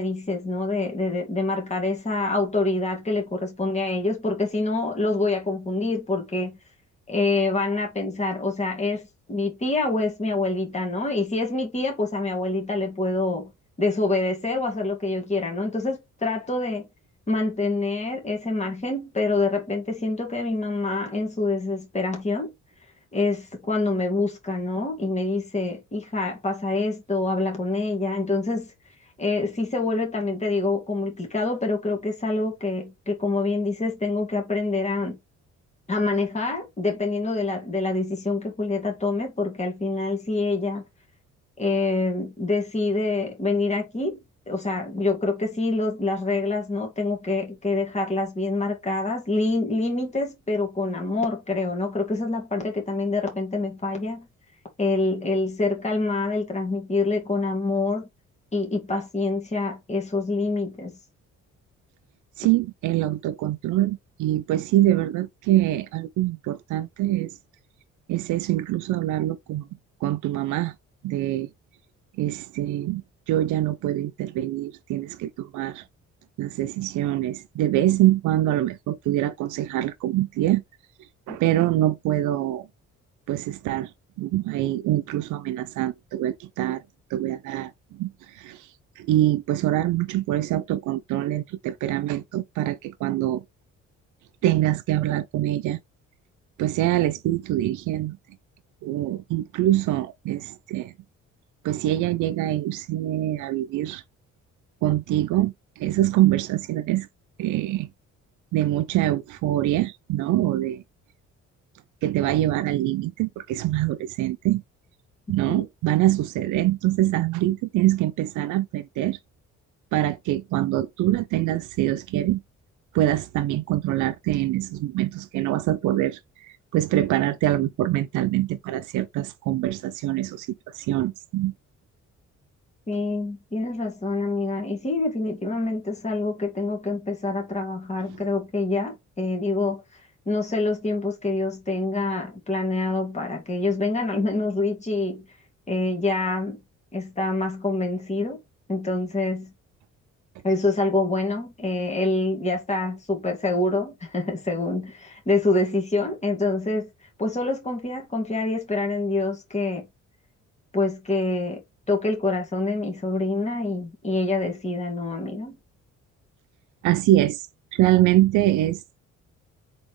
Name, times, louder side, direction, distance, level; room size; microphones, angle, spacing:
voice 1, 0.0-6.6 7.1-13.5 13.8-16.9 17.3-22.5 23.1-28.7 29.2-35.2 35.9-40.8 41.6-44.2 44.5-54.3 54.8-58.1 58.5-61.0 81.3-81.4 115.5-115.6 132.9-145.2 145.7-146.6 146.9-148.4 148.7-149.5 150.4-156.9 157.2-159.9 160.7-161.6 161.9-165.6, left 2 dB, 25° left, 2.0 m, -26 dB
voice 2, 62.4-67.4 68.1-69.7 70.0-70.7 71.0-71.5 72.2-73.0 73.3-75.8 76.4-80.6 81.3-82.7 83.3-83.9 84.2-86.8 87.1-93.4 94.4-95.8 96.6-98.2 98.8-100.9 101.6-104.0 104.8-107.1 107.4-107.9 108.5-110.8 112.0-114.6 115.3-119.2 119.9-122.4 122.9-131.5 166.8-169.0, right 14 dB, 75° right, 0.5 m, -24 dB
4.2 x 3.8 x 3.2 m
cardioid pair, 90°, 30 cm